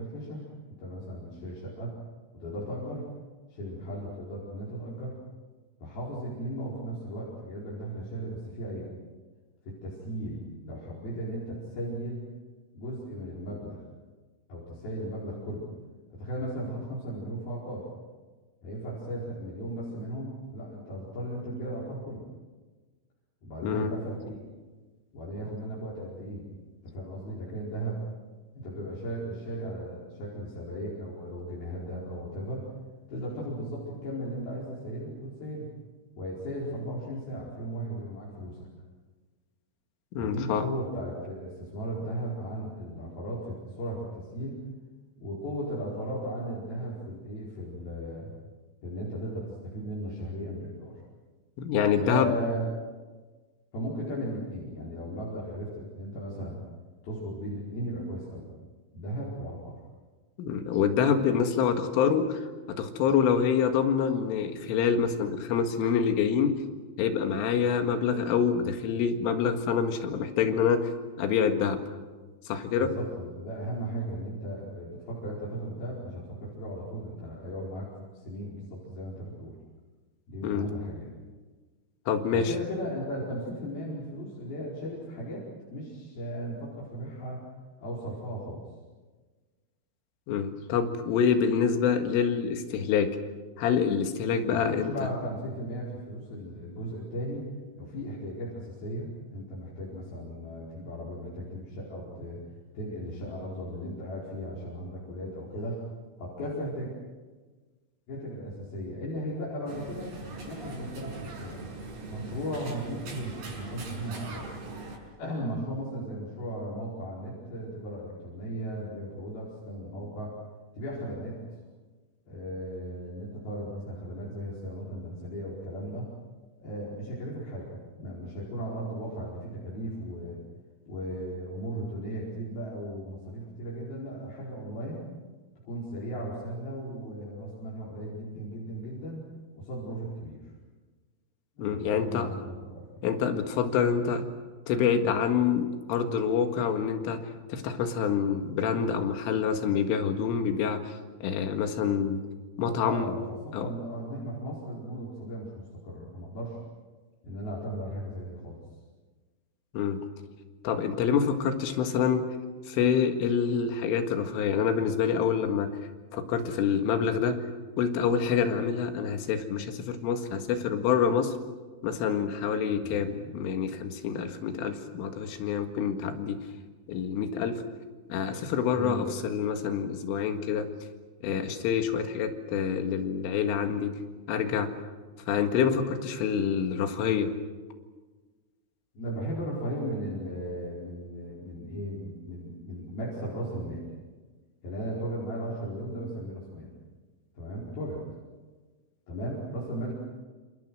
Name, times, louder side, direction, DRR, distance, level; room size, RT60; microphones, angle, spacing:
voice 1, 0.0-2.0 2.3-3.1 3.5-5.2 5.8-8.9 9.7-12.2 12.7-13.8 14.5-15.7 16.1-17.9 18.6-22.3 23.4-24.4 25.1-26.4 26.8-28.0 28.6-32.6 33.1-35.7 36.2-38.6 40.2-44.6 45.2-48.3 48.8-51.0 52.0-52.7 53.7-56.6 57.0-58.5 58.9-59.8 72.8-77.9 78.1-79.5 80.3-81.1 82.3-85.4 85.7-87.4 87.8-88.6 94.5-97.4 97.7-102.4 102.7-105.8 106.2-106.9 108.1-110.1 110.4-111.6 112.1-114.5 115.2-120.3 120.7-121.4 122.3-126.1 126.6-130.4 130.9-135.1 135.7-139.3 139.5-140.4 141.6-143.0 152.8-156.6 157.2-158.6 172.8-173.0 178.7-179.1 188.9-193.8 194.6-196.7 197.4-198.0 199.1-199.9, equal, 50° left, -6 dB, 6.4 m, -36 dB
voice 2, 23.6-23.9 40.2-40.7 51.6-52.3 60.4-66.6 67.0-70.9 71.2-71.8 72.5-72.9 80.4-80.7 82.1-82.5 90.3-93.1 93.6-95.1 141.6-142.3 143.0-144.2 144.7-150.9 151.2-152.2 152.6-153.2 153.5-153.7 159.7-160.0 160.6-162.3 162.7-165.7 166.1-167.4 167.8-171.3 171.8-176.4 176.9-177.6 178.1-180.7 181.2-183.9 184.3-184.7 185.3-187.3, left 7 dB, 85° left, 6 dB, 4.4 m, -26 dB
sound 1, 109.7-115.0, right 2 dB, 45° right, 7.8 m, -41 dB
28.0 x 27.5 x 6.3 m, 1.3 s
omnidirectional pair, 5.6 m